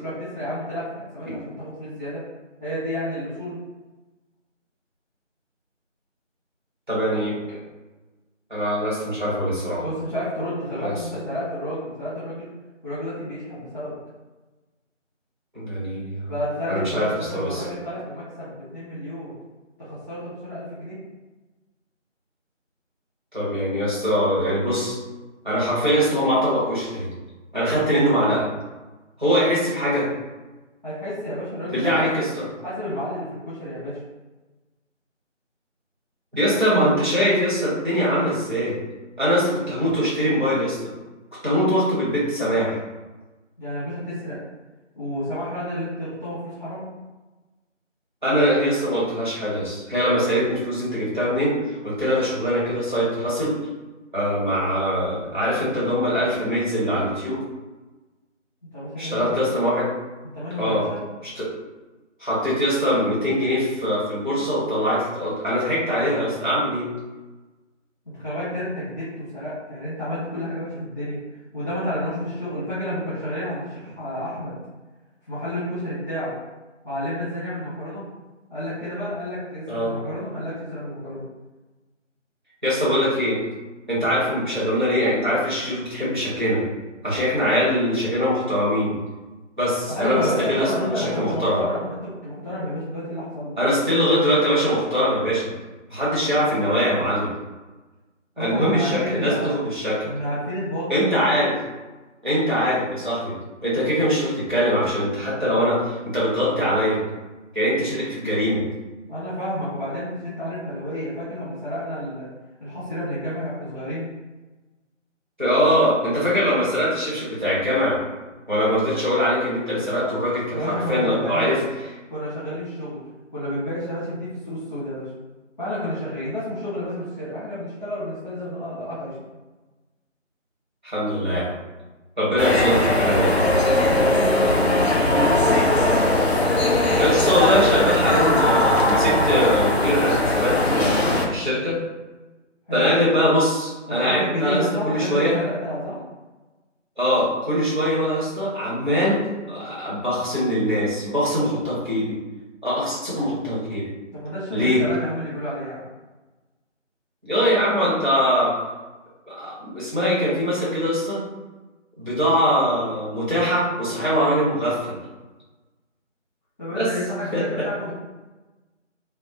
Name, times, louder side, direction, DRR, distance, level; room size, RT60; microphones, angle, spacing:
voice 1, 0.0-2.2 2.6-3.6 9.8-12.5 12.8-14.0 16.2-19.3 19.8-20.9 30.8-32.2 32.6-34.0 43.6-44.4 45.0-46.8 58.6-59.3 60.3-61.0 68.1-71.2 71.5-74.5 75.3-76.3 76.8-78.0 78.5-81.2 89.9-93.5 98.4-99.6 100.0-101.2 109.1-112.3 112.6-114.1 120.5-121.6 122.1-123.0 123.3-125.1 125.6-129.1 133.8-135.9 142.7-143.0 143.9-146.0 154.1-155.9 166.6-167.9, equal, 40° left, -14 dB, 1.3 m, -30 dB
voice 2, 6.9-7.6 8.5-9.8 10.8-10.9 15.5-16.3 16.7-17.6 23.3-25.0 25.4-27.1 27.5-28.5 29.2-30.1 31.7-32.4 36.3-38.7 39.2-40.8 41.4-42.8 48.2-51.5 51.8-53.6 54.1-57.4 59.0-59.9 60.6-60.8 61.4-61.5 62.2-66.9 79.7-79.9 82.6-83.4 83.9-86.6 87.0-88.9 89.6-91.6 93.6-95.5 95.9-97.3 98.4-100.0 100.9-101.5 102.2-103.3 103.6-107.0 107.5-108.6 115.4-118.0 118.5-121.6 130.8-131.5 132.2-133.7 137.0-141.8 142.7-145.4 147.0-152.2 152.6-153.8 154.5-154.8 157.2-158.5 159.3-161.2 162.0-165.0 166.7-166.9 167.3-167.6, equal, 40° right, -8 dB, 1.1 m, -22 dB
sound 1, 132.4-141.3, left 1 dB, 60° left, 0.4 m, -20 dB
2.9 x 2.1 x 2.6 m, 1.2 s
figure-of-eight pair, 175°, 37 cm